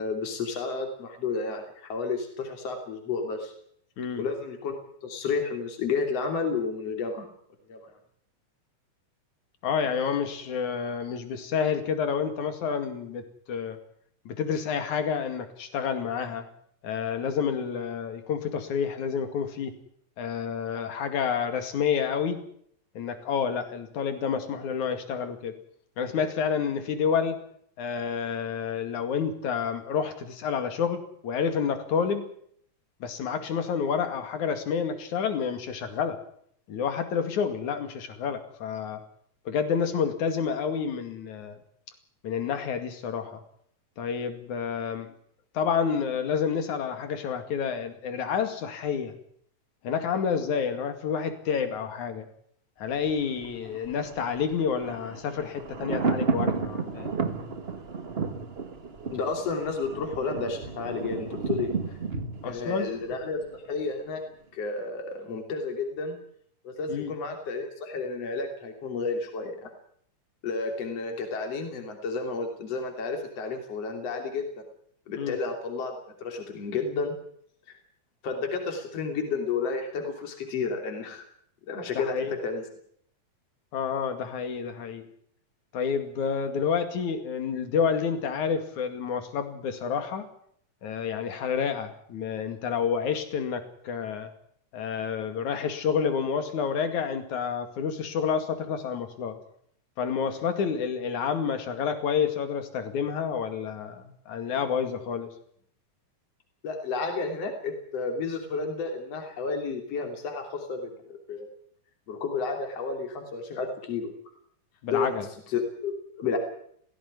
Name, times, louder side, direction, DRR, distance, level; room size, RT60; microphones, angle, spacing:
voice 1, 0.0-3.5 4.2-4.7 5.0-7.3 7.7-8.0 59.1-61.7 62.4-64.2 64.5-66.1 66.6-69.7 70.4-74.5 75.1-76.0 76.2-77.1 78.2-81.2 81.7-82.6 106.6-111.5 112.1-114.1 114.9-115.1 115.5-116.4, left 4 dB, 55° left, 4 dB, 4.1 m, -31 dB
voice 2, 9.6-13.2 13.5-13.8 14.3-16.4 16.8-19.7 20.2-22.4 23.0-25.6 26.0-27.4 27.8-32.3 33.0-36.2 36.7-39.0 39.5-41.6 42.2-43.4 44.0-45.1 45.6-49.1 49.8-52.3 52.8-57.1 62.4-62.9 66.9-67.1 75.2-75.4 82.0-82.3 83.7-85.1 85.7-90.3 90.8-94.3 94.7-99.4 100.0-105.3 114.8-115.3, left 6 dB, 70° left, 8 dB, 3.7 m, -29 dB
Thunder, 52.9-63.9 64.2-64.3, right 4 dB, 35° right, 1.0 m, -33 dB
18.5 x 16.0 x 9.8 m, 0.65 s
omnidirectional pair, 3.6 m